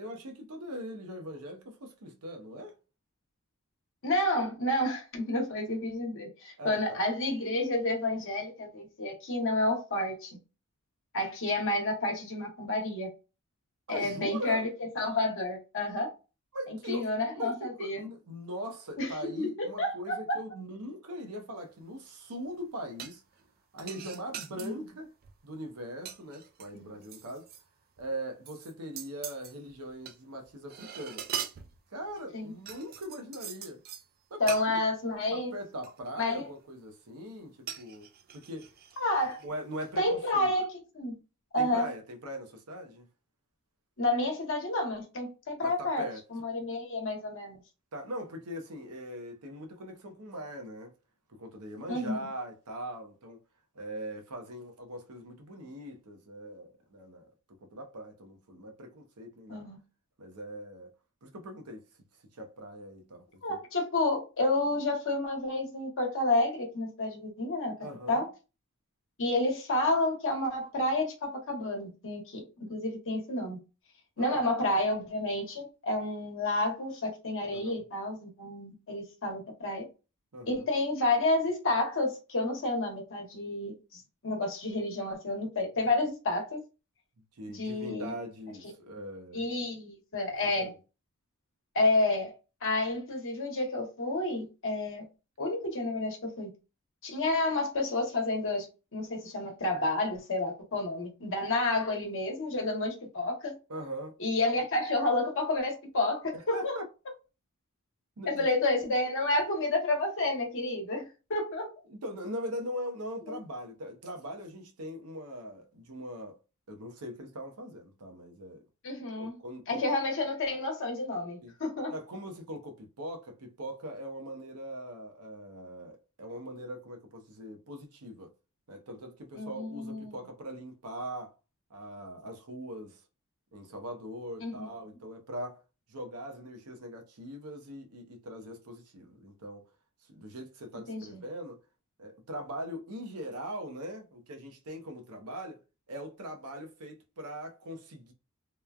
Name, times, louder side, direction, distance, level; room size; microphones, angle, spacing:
voice 1, 0.0-2.8 6.6-7.0 13.9-14.6 16.5-17.1 17.4-23.2 23.7-25.1 25.4-27.5 28.0-31.3 31.9-33.8 34.3-34.8 35.3-38.7 39.4-40.5 41.6-43.1 45.6-46.2 47.9-50.9 51.3-53.4 53.7-59.7 60.2-60.9 61.2-61.8 62.3-63.6 67.8-68.2 74.2-74.4 74.7-74.8 77.5-77.8 80.3-80.7 87.3-89.5 90.6-90.8 103.7-104.2 104.4-104.6 106.3-106.9 108.2-108.5 111.9-116.4 116.7-118.6 119.2-119.8 121.4-121.5 121.9-128.3 128.7-131.3 131.7-133.0 133.5-135.6 135.9-139.7 140.0-141.6 142.0-145.6 145.9-148.1, equal, 80° right, 0.7 m, -41 dB
voice 2, 4.0-10.4 11.1-13.1 13.9-14.7 14.9-16.1 16.9-18.0 19.0-20.4 24.6-24.7 26.7-27.0 32.3-32.5 34.4-35.5 36.2-36.5 39.0-39.4 40.0-40.7 41.0-41.1 41.5-41.9 44.0-47.6 51.9-52.3 59.5-59.8 63.4-67.7 68.1-68.3 69.2-72.4 72.7-73.6 74.2-79.9 80.5-86.6 87.5-88.1 89.3-90.7 91.7-92.3 92.6-95.0 95.4-96.5 97.0-103.6 104.2-106.8 108.3-111.7 113.3-113.4 118.8-119.4 119.7-121.9 129.3-130.1 134.4-134.7 140.9-141.2, left 2 dB, 60° left, 1.0 m, -30 dB
sound 1, 23.0-23.5 23.8-24.7 25.2-25.5 25.8-27.6 28.0-28.1 28.5-30.2 30.4-32.2 32.7-34.0 34.5-34.7 35.2-35.3 35.8-36.5 37.7-39.5 39.8-39.9, right 9 dB, 45° right, 0.3 m, -42 dB
3.0 x 2.2 x 2.3 m
head